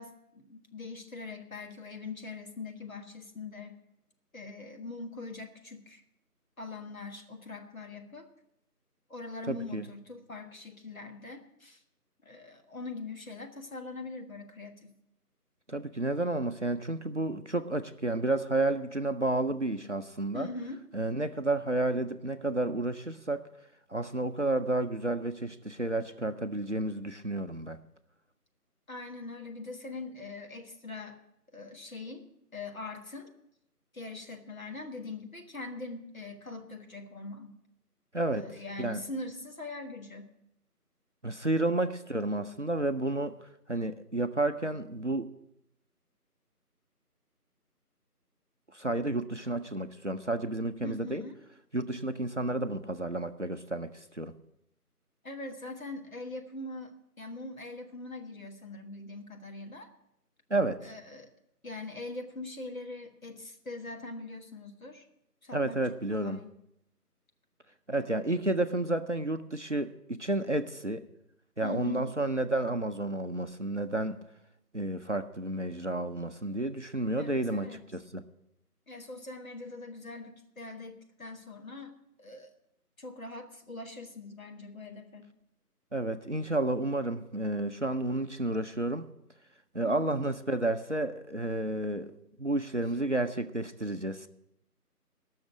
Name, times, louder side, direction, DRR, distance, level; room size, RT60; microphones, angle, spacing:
voice 1, 0.0-3.8 4.3-6.0 6.6-8.3 9.1-11.8 12.2-14.9 20.3-20.8 26.2-26.3 28.9-31.2 31.5-33.3 33.9-37.5 38.3-40.3 50.8-51.3 55.2-59.9 60.8-61.3 61.6-65.1 65.4-66.5 71.6-72.1 77.2-77.8 78.9-82.5 83.0-85.3 89.8-90.2, left 3 dB, 60° left, 4 dB, 1.6 m, -42 dB
voice 2, 9.5-9.9 15.7-20.5 20.9-23.5 23.9-27.8 38.1-38.5 38.8-39.0 41.2-43.4 43.7-45.3 48.7-51.3 51.7-54.3 60.5-60.9 65.5-66.4 67.9-71.0 71.6-74.2 74.7-78.2 85.9-89.1 89.7-92.1 92.4-94.3, right 2 dB, 50° right, 8 dB, 0.5 m, -31 dB
18.0 x 6.4 x 6.0 m, 0.80 s
figure-of-eight pair, 170°, 47 cm